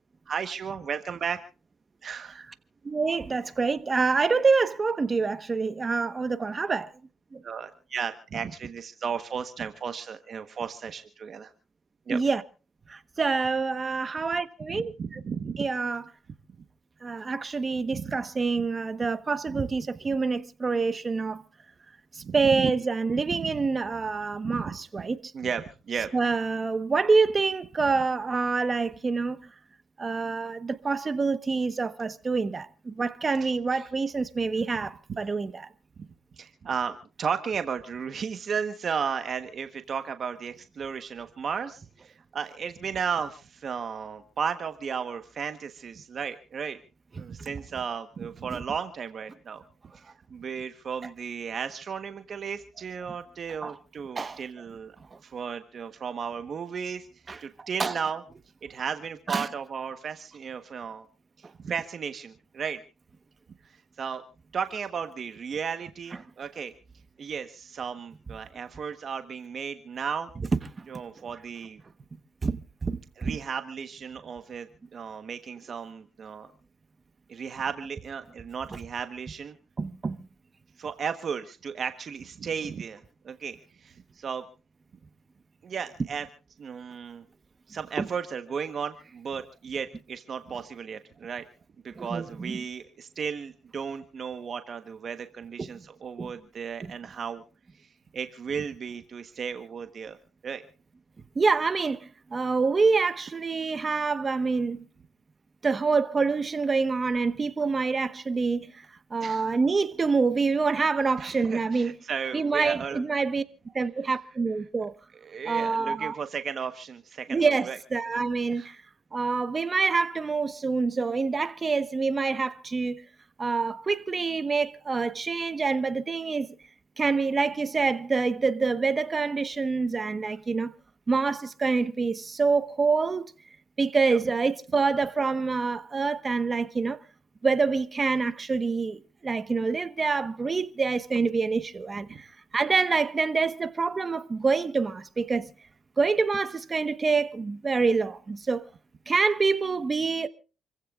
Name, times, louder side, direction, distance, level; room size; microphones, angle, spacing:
voice 1, 0.3-1.4 2.0-2.4 6.7-6.8 7.4-11.5 12.1-12.2 14.7-15.7 17.9-18.2 19.5-19.6 22.2-22.7 23.3-23.7 24.4-24.8 25.3-26.1 33.4-33.9 36.4-46.8 47.1-49.6 49.9-55.0 55.2-58.2 58.6-61.1 61.4-62.8 63.6-64.2 64.5-66.7 67.2-70.3 70.9-71.8 73.2-76.5 77.3-79.6 80.8-84.4 85.6-86.3 86.6-87.2 87.7-91.5 91.8-97.4 97.7-100.2 100.4-100.6 109.2-109.5 111.2-113.0 115.2-117.8 118.5-118.7 134.1-134.2 142.1-142.2, right 6 dB, 50° right, 1.3 m, -34 dB
voice 2, 2.8-6.8 7.3-7.4 12.1-12.4 12.9-15.2 15.6-16.0 17.0-21.4 22.1-25.3 26.1-29.4 30.0-35.7 47.4-47.5 48.5-48.6 53.6-53.7 54.2-54.4 57.3-57.4 57.8-57.9 59.3-59.5 72.4-73.3 79.8-80.2 92.0-92.6 95.6-95.7 96.2-96.3 96.8-96.9 101.3-104.8 105.6-108.8 109.1-111.9 112.3-113.4 113.7-115.0 115.4-116.1 117.3-118.8 119.1-123.0 123.4-126.5 127.0-130.7 131.1-133.3 133.8-137.0 137.4-142.3 142.5-145.5 146.0-148.7 149.1-150.3, right 4 dB, 30° right, 1.3 m, -26 dB
28.5 x 15.5 x 2.5 m
cardioid pair, 90°, 0 cm